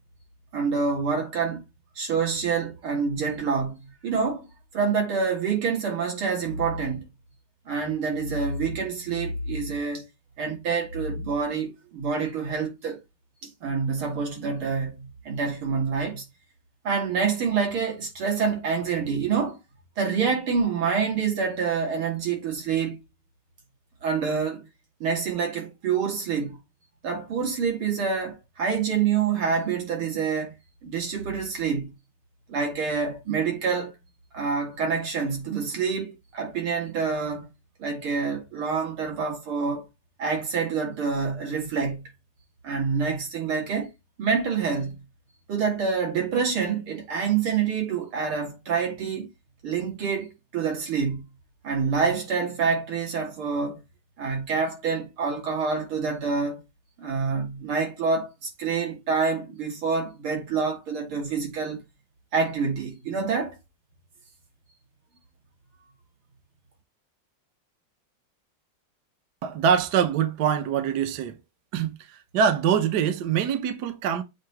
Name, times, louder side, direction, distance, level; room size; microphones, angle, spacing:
voice 1, 0.5-1.6 2.0-4.5 4.7-7.1 7.7-10.1 10.4-13.0 13.4-16.2 16.8-19.6 20.0-23.0 24.0-24.6 25.0-26.6 27.0-30.5 30.8-31.9 32.5-33.9 34.3-37.5 37.8-39.8 40.2-42.0 42.6-43.9 44.2-45.0 45.5-49.3 49.6-51.2 51.6-53.8 54.2-56.6 57.0-61.8 62.3-63.6, right 5 dB, 80° right, 3.0 m, -27 dB
voice 2, 69.4-71.4 71.7-74.2, right 8 dB, 60° right, 1.3 m, -24 dB
7.6 x 2.9 x 5.8 m
omnidirectional pair, 2.3 m